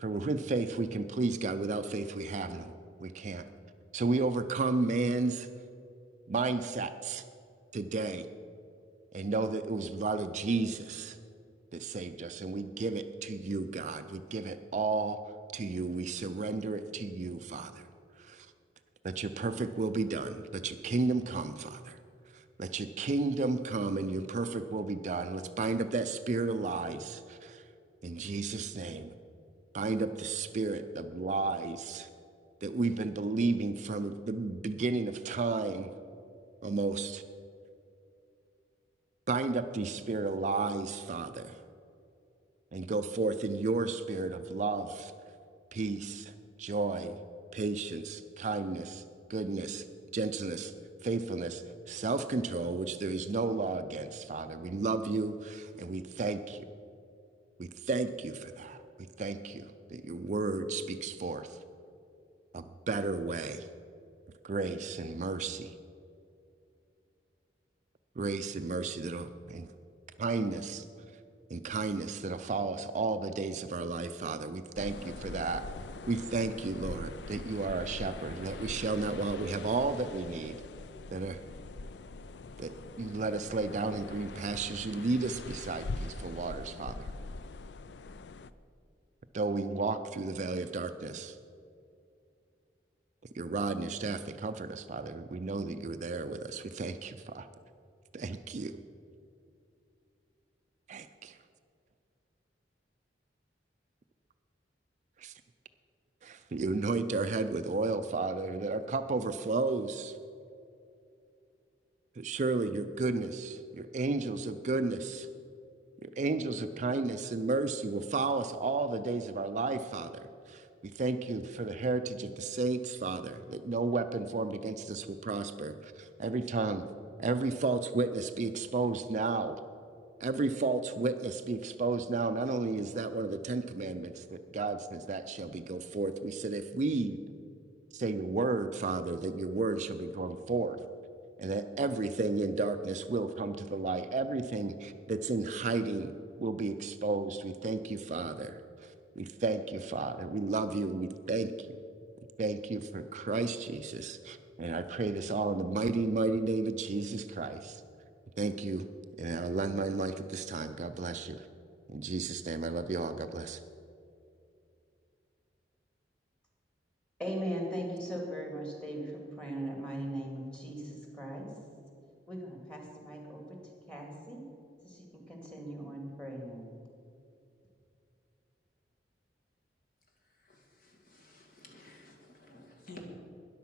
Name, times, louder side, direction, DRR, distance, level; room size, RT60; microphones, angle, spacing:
voice 1, 0.0-2.7 3.0-3.5 3.9-5.5 6.3-7.2 7.7-8.3 9.1-11.2 11.7-15.2 15.5-17.9 18.2-18.5 19.0-22.0 22.3-27.6 28.0-29.1 29.7-32.1 32.6-35.9 36.6-37.2 39.3-41.6 42.7-45.1 45.7-46.3 46.6-47.2 47.5-49.0 49.3-49.9 50.1-50.7 51.0-56.7 57.6-58.8 59.2-61.6 62.5-63.7 64.4-65.7 68.2-69.7 70.2-70.8 71.5-75.6 76.1-80.6 81.1-81.4 82.6-87.1 89.3-91.4 93.3-97.5 98.1-98.8 100.9-101.4 105.2-105.3 106.2-110.2 112.2-115.3 116.0-126.8 127.2-129.6 130.2-137.2 137.9-140.8 141.4-146.1 146.4-151.8 152.4-157.8 158.4-158.9 159.2-161.5 161.9-163.6, right 3 dB, 40° right, 10 dB, 0.4 m, -33 dB
sea shore of Hvide Sande Danmark, 74.8-88.5, left 3 dB, 70° left, 0.4 m, -43 dB
voice 2, 167.2-171.5 172.3-173.6 173.9-174.5 174.8-176.8, right 1 dB, 5° left, 0 dB, 2.3 m, -39 dB
voice 3, 180.5-183.0, left 2 dB, 50° left, 0 dB, 2.2 m, -53 dB
13.0 x 10.5 x 5.8 m, 2.6 s
head